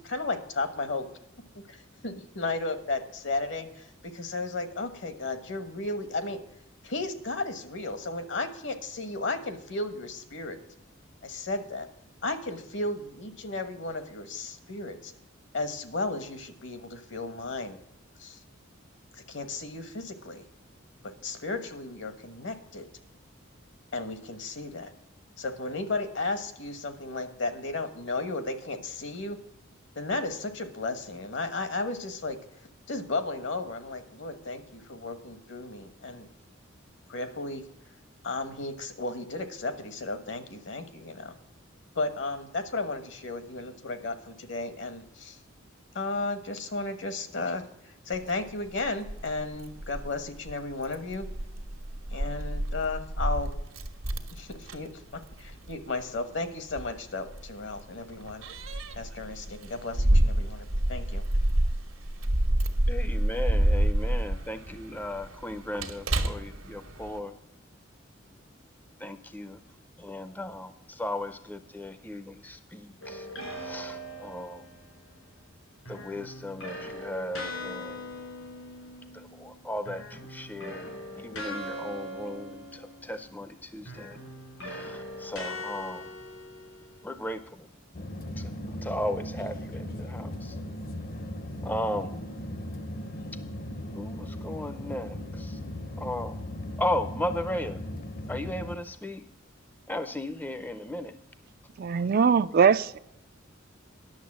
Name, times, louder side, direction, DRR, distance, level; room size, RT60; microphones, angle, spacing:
voice 1, 0.0-1.1 1.5-6.4 6.8-10.6 11.2-11.9 12.2-15.1 15.5-17.8 18.2-18.4 19.3-20.4 21.0-22.9 23.9-24.9 25.4-29.4 29.9-32.4 32.9-36.3 37.1-37.6 38.2-41.3 41.9-45.4 45.9-51.3 52.1-53.5 54.3-58.5 59.0-61.2, left 3 dB, 60° left, 10 dB, 1.3 m, -34 dB
Keys jangling, 48.1-67.2, right 1 dB, 85° right, 1.4 m, -29 dB
voice 2, 62.9-67.4 69.0-69.6 70.0-74.7 75.9-78.0 79.1-80.9 81.1-84.2 84.6-86.1 87.0-87.7 88.4-88.5 88.8-90.6 91.6-92.1 93.9-95.6 96.0-96.3 96.8-97.8 98.3-99.3 99.9-101.1, left 1 dB, 10° left, 11 dB, 0.5 m, -36 dB
sound 1, 73.0-74.9 75.8-79.5 79.8-83.4 83.8-87.3, left 1 dB, 75° left, 4.6 m, -41 dB
sound 2, 87.9-98.8, left 1 dB, 45° left, 0.8 m, -37 dB
voice 3, 101.8-103.0, right 6 dB, 45° right, 14 dB, 0.4 m, -21 dB
10.5 x 6.9 x 7.3 m, 0.79 s
head